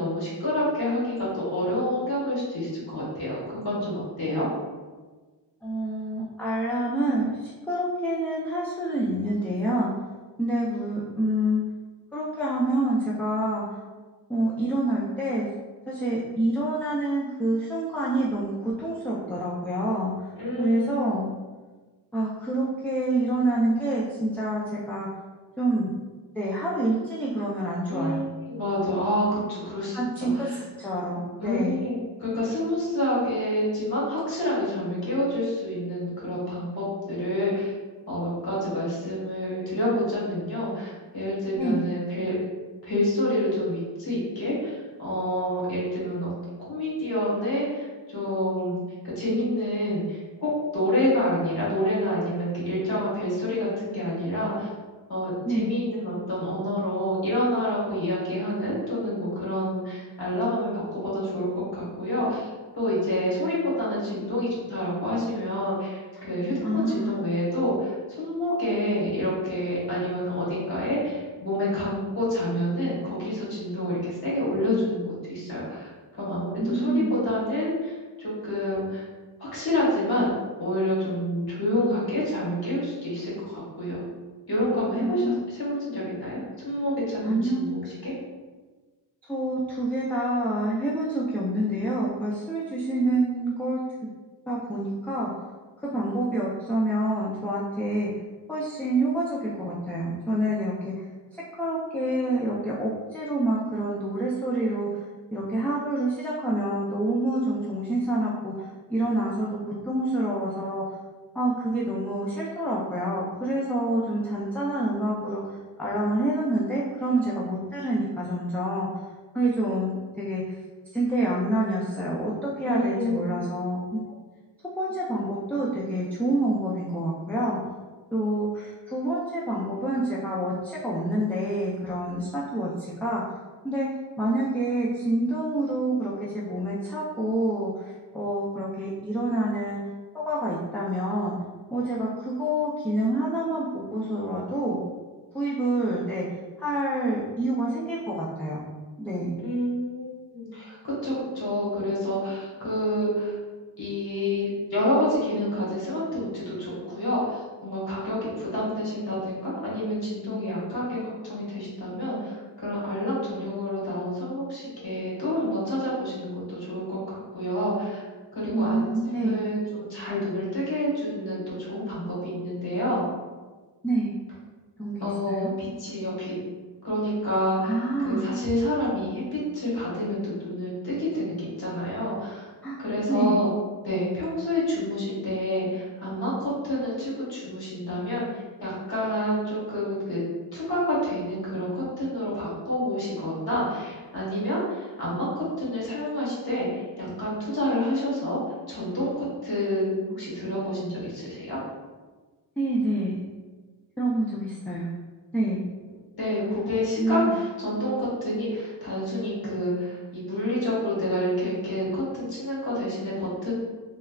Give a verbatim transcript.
너무 시끄럽게 하기가 또 어려울 수도 있을 것 같아요. 그건 좀 어때요? 어 알람은 시끄럽게는 할 수는 있는데요. 근데 물 음 그렇게 하면 제가 어 일어날 때 사실 일어나는 그 순간이 너무 고통스럽더라고요. 음. 그래서 아 그렇게 일어나는 게 진짜 제가 좀 네 하루 일진이 그러면 안 음 좋아요. 맞아. 아 그쵸. 그럴 수 있죠. 마침 끝처럼. 음. 네. 그러니까 스무스하게지만 확실하게 잠을 깨워 줄 수 있는 그런 방법들을 어 몇 가지 말씀을 드려 보자면요. 예를 네. 들면은 벨 벨소리를 좀 위트 있게 어 예를 들면 어떤 코미디언의 좀 그 재밌는 꼭 노래가 아니라 노래나 아니면 그 일정한 벨소리 같은 게 아니라 어 네. 재미있는 어떤 언어로 일어나라고 이야기하는 또는 뭐 그런 알람음을 바꿔 봐도 좋을 것 같고요. 또 이제 "소리보다는 진동이 좋다."라고 하시면 그 휴대폰 진동 아. 외에도 손목에 이렇게 아니면 어딘가에 몸에 감고 자면은 거기서 진동을 이렇게 세게 올려주는 것도 있어요. 그럼 아무래도 음. 소리보다는 쪼끔 확실하지만 오히려 좀 조용하게 잠을 깨울 수도 있을 것 같고요. 요런 거 한번 해 보셨 어. 해 보신 적 있나요? 손목에 차는 아. 진동 시계? 저 두 개 다 해 본 적이 없는데요. 말씀해 주시는 걸 듣다 보니까 그 방법이 어쩌면 저한테 훨씬 효과적일 것 같아요. 저는 이렇게 시끄럽게 이렇게 억지로 막 그런 노랫소리로 이렇게 하루를 시작하면 너무 좀 정신 사납고 일어나서도 고통스러워서 아 그게 너무 싫더라고요. 그래서 좀 잔잔한 음악으로 알람을 해 놓는데 그러면 제가 못 들으니까 점점 그게 좀 되게 진퇴양난이었어요. 어떻게 해야 될지 음. 몰라서. 근데 첫 번째 방법도 되게 좋은 방법인 것 같고요. 또 두 번째 방법은 제가 워치가 없는데 그런 스마트워치가 근데 만약에 진동으로 그렇게 제 몸에 차고 어 그렇게 일어나는 효과가 있다면 어 제가 그거 기능 하나만 보고서라도 구입을 네 할 이유가 생길 것 같아요. 네. 음. 그쵸, 그쵸. 그래서 그 이 여러 가지 기능을 가진 스마트워치도 좋고요. 뭔가 가격이 부담되신다든가 아니면 진동이 약한 게 걱정이 되신다면 그런 알람 전용으로 나온 손목시계도 한번 찾아보시는 것도 좋을 것 같고요. 그리고 음 네. 아침을 좀 잘 눈을 뜨게 해 주는 또 좋은 방법이 있는데요. 네. 어떤 게 어 있어요? 빛이에요, 빛. 그러니까 그 아. 사실 사람이 햇빛을 받으면 또 눈을 뜨게 되는 게 있잖아요. 네. 그래서 네 평소에 주무실 때 암막 커튼을 치고 주무신다면 약간 쪼끔 그 투과가 되는 그런 커튼으로 바꿔 보시거나 아니면 암막 커튼을 사용하시되 약간 투자를 하셔서 전동 커튼 혹시 들어 보신 적 있으세요? 네네. 들어본 적 있어요. 네. 네. 고게 시각 음. 전동 커튼이 단순히 그 이 물리적으로 내가 이렇게, 이렇게 커튼 치는 거 대신에 버튼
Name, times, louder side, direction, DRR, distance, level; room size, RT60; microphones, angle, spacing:
voice 1, 0.0-4.5 20.4-21.1 27.9-30.4 31.4-31.9 32.2-37.7 38.1-42.3 42.8-44.7 45.0-46.3 46.7-48.8 49.0-54.7 55.1-62.5 62.7-79.0 79.4-80.3 80.6-84.0 84.5-88.1 122.6-123.4 149.4-153.3 153.8-168.0 168.3-168.8 169.0-173.0 175.0-176.3 176.8-182.5 182.8-183.5 183.8-188.3 188.6-190.2 190.5-196.7 197.0-198.4 198.7-201.6 206.1-213.5, left 1 dB, 55° left, -7 dB, 1.5 m, -28 dB
voice 2, 5.6-9.9 10.4-11.6 12.1-13.6 14.3-15.5 15.9-20.1 20.6-21.3 22.1-25.1 25.6-25.9 26.4-28.2 29.9-30.5 30.8-31.8 41.6-41.9 55.5-55.7 66.6-67.3 76.6-77.2 84.9-85.3 87.2-87.6 89.3-93.8 94.5-95.3 95.8-98.1 98.5-100.9 101.6-105.0 105.3-108.6 108.9-111.0 111.3-119.0 119.3-119.9 120.2-120.6 120.9-124.0 124.8-127.6 128.1-133.2 133.6-133.9 134.2-139.8 140.1-141.3 141.7-144.8 145.3-146.3 146.6-148.6 149.0-149.4 168.5-169.4 173.8-174.2 174.8-175.5 177.6-178.3 182.6-182.8 183.1-183.4 202.6-203.2 204.0-204.9 205.3-205.6 207.0-207.4, right 1 dB, 5° left, -7 dB, 0.3 m, -27 dB
3.3 x 2.2 x 2.2 m, 1.3 s
wide cardioid pair, 80°, 45 cm